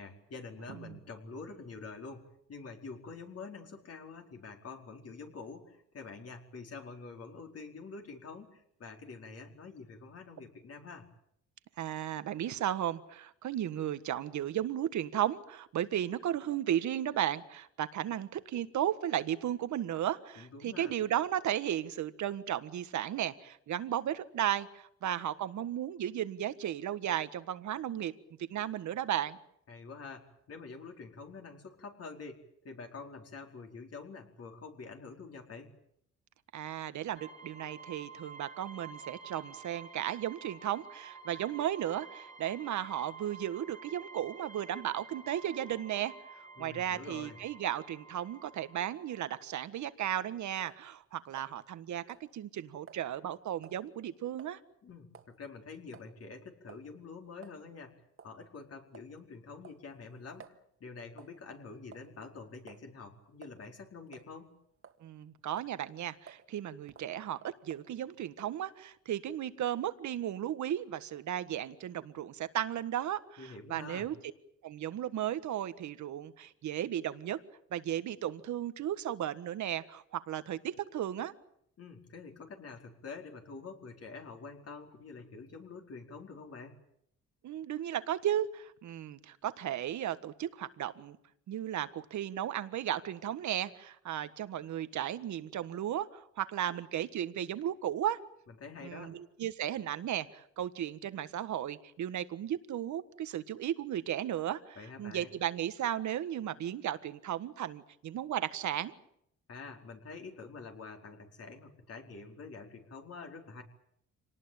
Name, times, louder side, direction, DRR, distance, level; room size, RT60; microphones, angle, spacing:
voice 1, 0.0-11.1 20.4-20.9 29.7-35.7 46.6-47.4 54.8-60.5 60.8-64.5 73.4-74.1 81.8-86.8 98.6-99.1 104.7-105.3 109.5-113.6, left 4 dB, 55° left, 2 dB, 4.7 m, -47 dB
voice 2, 11.8-28.1 28.5-29.4 36.5-54.6 65.0-74.1 74.6-77.4 77.7-81.3 87.4-91.2 91.5-98.2 98.8-108.9, right 11 dB, 70° right, 12 dB, 1.6 m, -35 dB
sound 1, 37.1-49.6, right 5 dB, 15° left, 3.4 m, -50 dB
sound 2, 50.7-50.9 51.4-51.8 52.1-52.3 52.9-53.0 53.6-53.8 54.4-54.6 55.1-55.4 55.9-56.1 56.7-56.9 57.4-57.6 58.2-58.4 58.9-59.2 59.6-60.6 61.2-61.4 61.9-62.3 62.7-62.9 63.4-63.6 64.1-64.3 64.8-65.2 65.6-65.8 66.3-66.5 66.9-67.1 67.7-67.9 68.4-68.6, right 7 dB, 45° right, 2.0 m, -54 dB
26.0 x 19.0 x 9.0 m, 0.73 s
cardioid pair, 90°, 30 cm